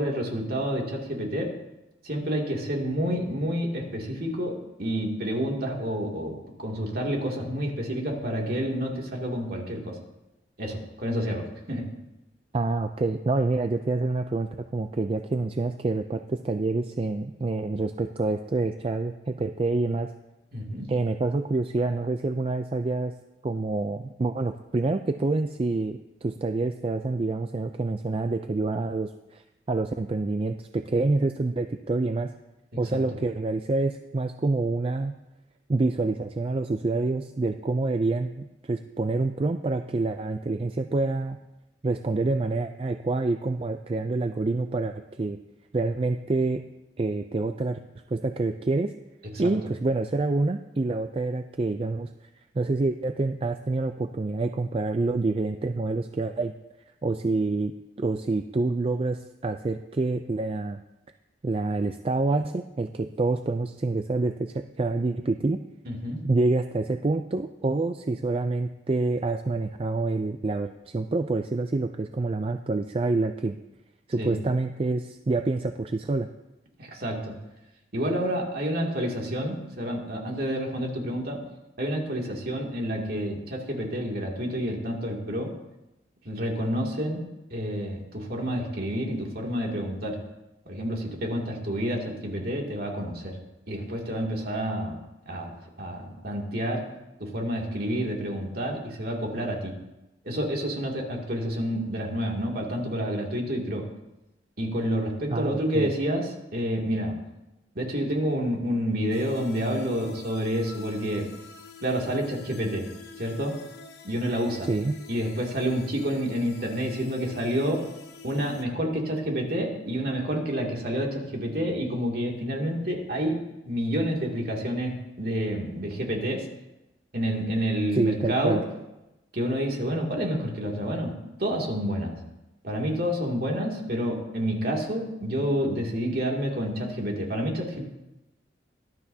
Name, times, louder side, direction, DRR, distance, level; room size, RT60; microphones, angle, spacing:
voice 1, 0.0-1.5 2.0-10.0 10.6-11.8 20.5-20.9 32.9-33.0 49.3-49.5 65.8-66.2 74.2-74.3 76.8-77.3 77.9-81.4 81.8-85.5 86.2-87.2 87.5-90.2 90.7-93.4 93.7-95.0 95.3-96.8 97.2-99.7 100.2-103.8 104.6-107.2 107.7-111.3 111.8-112.9 113.2-113.6 114.0-114.7 115.1-117.8 118.2-123.4 123.6-126.4 127.1-128.6 129.3-132.1 132.6-137.8, equal, 55° right, -1 dB, 2.5 m, -29 dB
voice 2, 12.5-20.1 20.9-23.1 23.4-29.4 29.7-32.3 32.8-35.1 35.7-41.4 41.8-45.4 45.7-46.6 47.0-47.8 48.1-48.9 49.4-52.1 52.6-56.5 57.0-60.8 61.4-65.6 66.2-73.6 74.1-76.3 105.3-105.9 114.6-115.0 127.9-128.6, right 3 dB, 30° right, 7 dB, 0.4 m, -27 dB
sound 1, 109.1-118.6, left 5 dB, 60° left, 1.0 m, -47 dB
19.5 x 12.0 x 2.8 m, 0.97 s
head